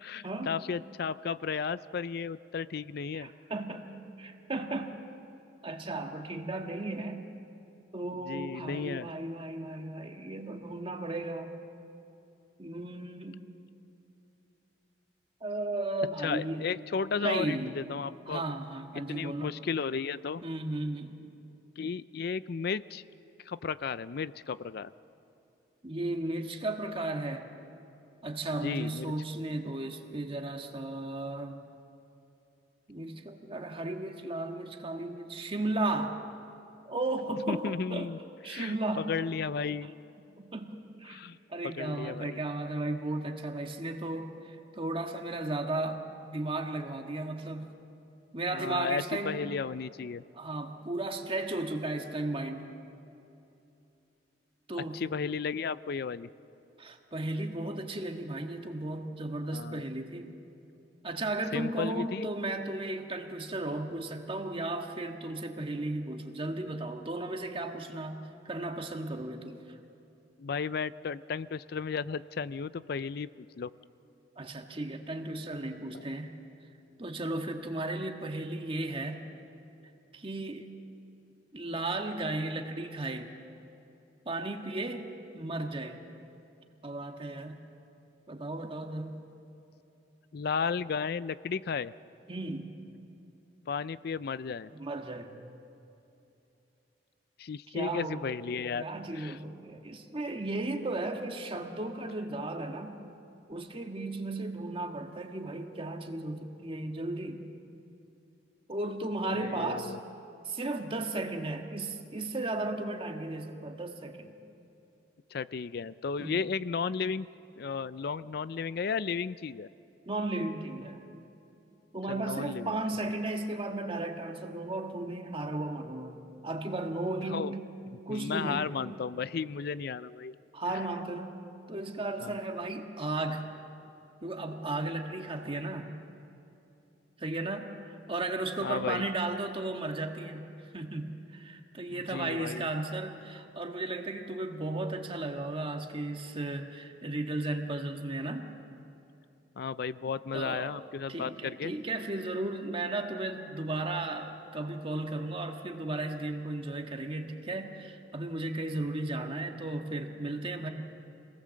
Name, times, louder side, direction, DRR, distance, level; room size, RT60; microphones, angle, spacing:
voice 1, 0.0-3.3 8.1-9.1 16.2-18.4 19.1-20.4 21.8-23.0 23.4-24.9 28.6-29.1 37.5-38.2 38.5-39.9 41.1-41.4 41.6-42.4 48.5-50.2 54.8-56.3 59.5-59.9 61.5-62.3 70.4-73.3 73.6-73.7 75.9-76.0 90.3-91.9 93.7-94.7 97.4-98.9 99.1-99.4 109.3-110.0 115.3-117.3 117.6-119.7 122.1-122.8 127.3-127.5 128.1-130.4 132.2-132.4 138.6-139.1 141.9-142.7 149.6-151.7, left 5 dB, 60° left, 16 dB, 0.4 m, -34 dB
voice 2, 3.1-4.9 5.6-7.3 7.9-11.5 12.6-13.4 15.4-16.7 17.1-17.8 18.3-19.5 20.4-21.2 25.8-27.4 28.2-31.6 32.9-36.2 36.8-38.1 38.4-39.1 40.4-41.2 41.5-47.8 48.3-49.4 50.4-52.7 54.7-55.0 56.8-60.3 61.0-69.8 74.4-76.4 77.0-79.3 80.1-80.7 81.5-83.3 84.2-85.1 85.3-86.0 86.8-87.6 88.3-89.2 92.3-92.7 94.7-95.3 97.7-98.2 98.8-103.0 103.5-107.5 108.7-110.0 110.4-114.3 116.2-116.4 120.1-121.0 121.9-126.2 126.4-127.5 128.1-128.7 130.5-131.3 131.7-133.5 134.2-136.0 137.2-148.5 150.3-150.7 151.1-160.7, right 2 dB, 30° right, 5 dB, 1.6 m, -35 dB
25.5 x 18.5 x 7.6 m, 2.8 s
head